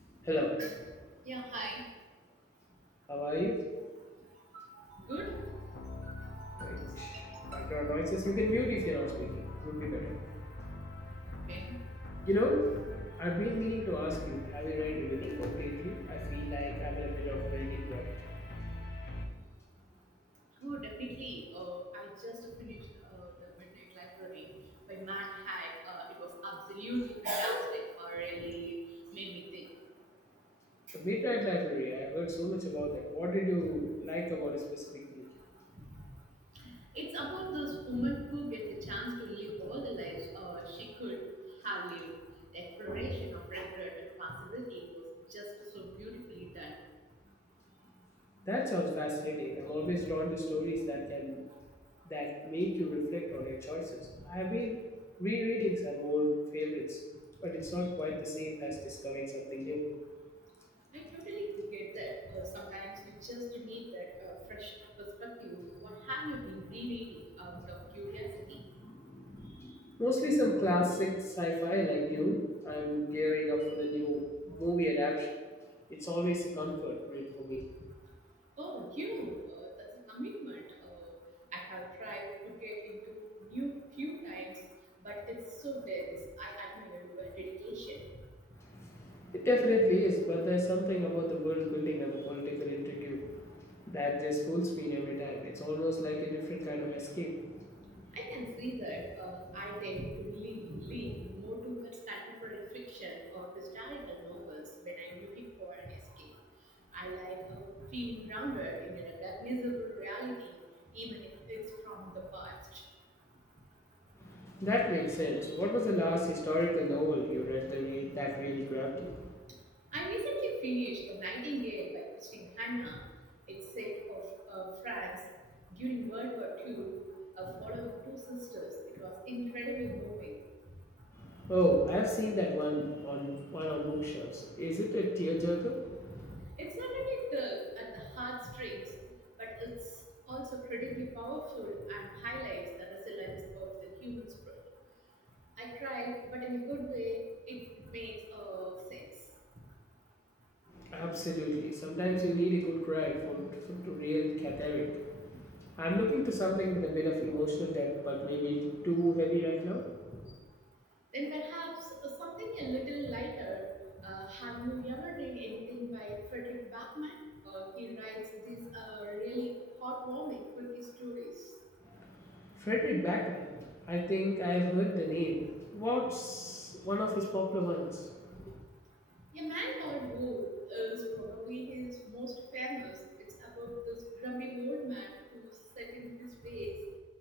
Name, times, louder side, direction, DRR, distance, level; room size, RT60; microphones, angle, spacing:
voice 1, 1.3-1.8 4.5-5.3 6.1-6.5 7.0-7.3 7.5-7.6 10.1-10.2 11.5-11.7 20.6-22.3 22.6-22.8 23.1-23.3 23.9-24.4 24.9-28.7 29.1-29.6 36.9-41.2 41.6-42.1 42.5-43.9 44.2-45.0 45.3-45.5 45.7-46.7 60.9-62.9 63.3-64.7 65.4-67.1 67.4-68.3 78.6-81.1 81.5-82.3 82.6-82.7 83.1-84.5 85.0-85.2 85.6-88.0 98.2-102.6 103.0-105.3 105.6-105.8 106.9-110.3 110.9-112.5 119.9-122.0 122.6-123.0 123.5-125.2 125.8-126.9 127.4-128.7 129.0-130.4 136.6-138.9 139.4-139.7 140.3-144.6 145.6-147.2 147.5-147.6 147.9-149.0 161.1-163.7 164.0-167.1 167.5-169.5 169.8-170.7 171.0-171.3 179.3-183.0 183.6-183.9 184.2-185.5 185.8-186.1 186.4-186.8, right 1 dB, 45° right, -1 dB, 1.1 m, -40 dB
voice 2, 3.1-3.6 6.6-10.1 12.3-12.6 13.2-18.0 30.9-35.2 48.4-51.4 52.1-53.9 54.3-54.8 55.2-57.0 57.4-59.8 68.8-75.3 76.0-77.6 88.7-98.2 114.2-119.3 131.2-136.4 150.7-160.3 172.0-172.1 172.5-178.4, equal, 15° left, -2 dB, 0.8 m, -33 dB
sound 1, 5.2-19.3, left 1 dB, 60° left, 0.7 m, -42 dB
6.0 x 5.3 x 3.0 m, 1.4 s
head